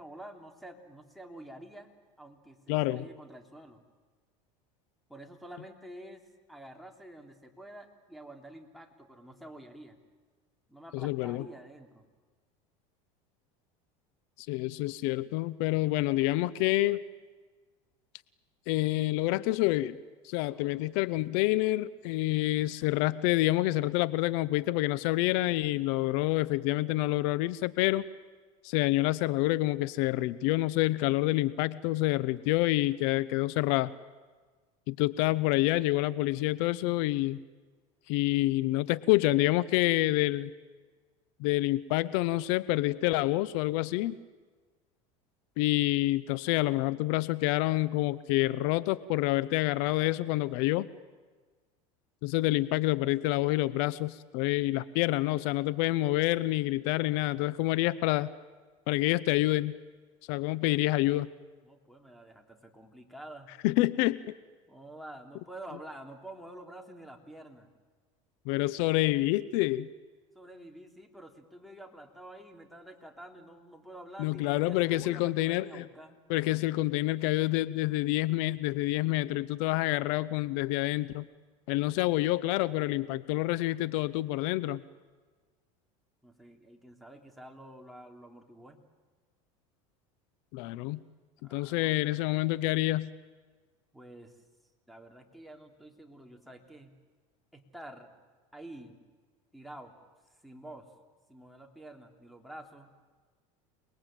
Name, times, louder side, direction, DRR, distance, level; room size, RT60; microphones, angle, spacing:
voice 1, 0.0-3.8 5.1-10.0 10.7-12.0 20.5-20.7 34.9-35.3 61.6-63.5 64.7-67.7 70.3-76.2 86.2-88.8 91.4-91.9 93.9-94.4 94.9-96.9 97.5-98.1 98.5-99.0 99.5-100.0 100.4-100.9 101.3-102.9, right 1 dB, ahead, 4 dB, 3.4 m, -49 dB
voice 2, 2.7-3.0 10.9-11.4 14.4-17.0 18.7-19.9 20.2-28.0 28.6-33.9 34.9-37.4 38.1-40.5 41.4-44.2 45.6-50.9 52.2-58.3 58.9-59.7 60.3-61.3 63.6-64.3 68.5-69.9 74.2-75.9 76.3-81.2 81.7-84.8 90.5-91.0 91.5-93.1, left 17 dB, 70° left, 17 dB, 0.8 m, -27 dB
29.0 x 21.0 x 9.1 m, 1.4 s
supercardioid pair, 115°, 17 cm